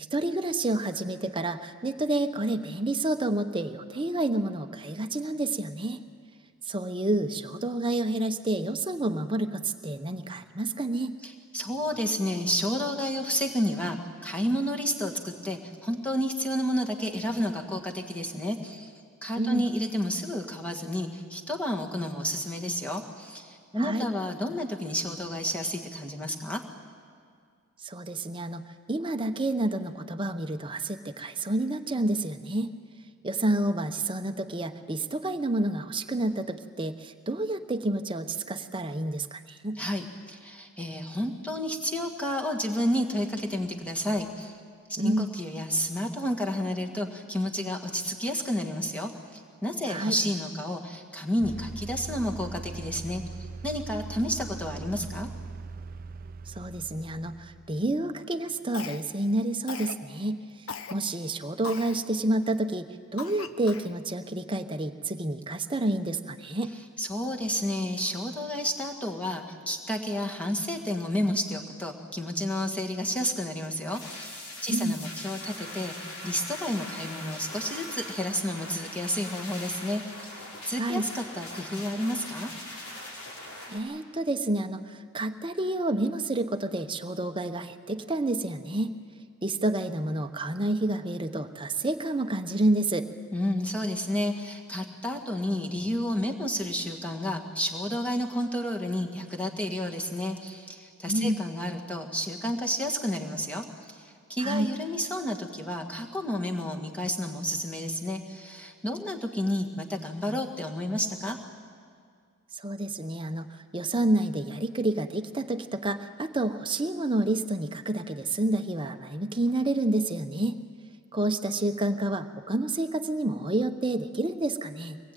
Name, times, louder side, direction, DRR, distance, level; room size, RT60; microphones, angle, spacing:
voice 1, 0.1-6.0 6.7-11.1 19.4-19.6 23.8-24.1 27.8-28.6 28.9-32.7 33.2-39.8 45.0-45.3 49.9-50.2 56.5-60.4 60.9-62.9 63.1-66.7 74.7-75.0 80.8-81.1 83.7-88.9 89.4-93.1 101.1-101.4 104.4-104.7 112.5-113.5 113.7-120.6 121.1-125.0, right 1 dB, 25° right, 7 dB, 0.9 m, -29 dB
voice 2, 11.2-18.9 19.2-26.6 39.8-44.5 44.9-55.3 67.0-80.0 80.3-82.5 93.3-111.4, equal, 5° left, 1 dB, 1.8 m, -31 dB
sound 1, 51.4-58.0, right 3 dB, 40° right, 0.6 m, -40 dB
Cough, 58.7-59.3 59.7-60.0 60.7-60.9 61.6-62.0 62.5-62.6 63.2-64.0, left 5 dB, 70° left, 1.0 m, -38 dB
sound 2, 73.9-83.8, left 1 dB, 85° left, 5.7 m, -41 dB
24.0 x 19.5 x 9.2 m, 2.1 s
head